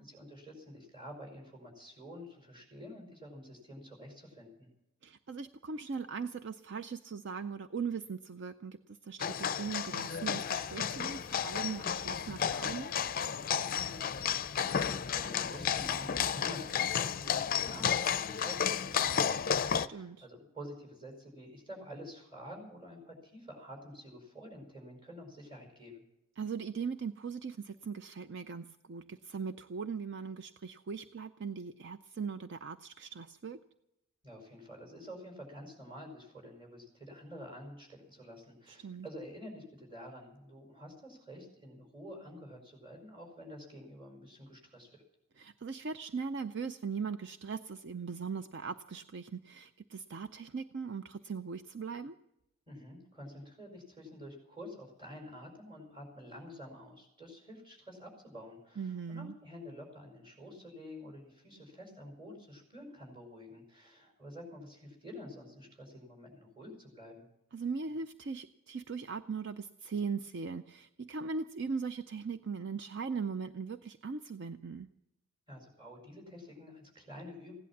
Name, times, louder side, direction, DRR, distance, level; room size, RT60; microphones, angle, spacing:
voice 1, 0.0-4.7 13.5-26.0 34.2-45.0 52.7-67.3 75.5-77.5, equal, 25° right, 2 dB, 5.0 m, -49 dB
voice 2, 5.0-13.0 19.9-20.3 26.4-33.6 38.7-39.1 45.4-52.1 58.8-59.3 67.5-74.9, right 5 dB, 55° right, 10 dB, 0.5 m, -39 dB
sound 1, 9.2-19.9, left 7 dB, 40° left, 0.5 m, -32 dB
16.5 x 11.0 x 7.2 m, 0.86 s
head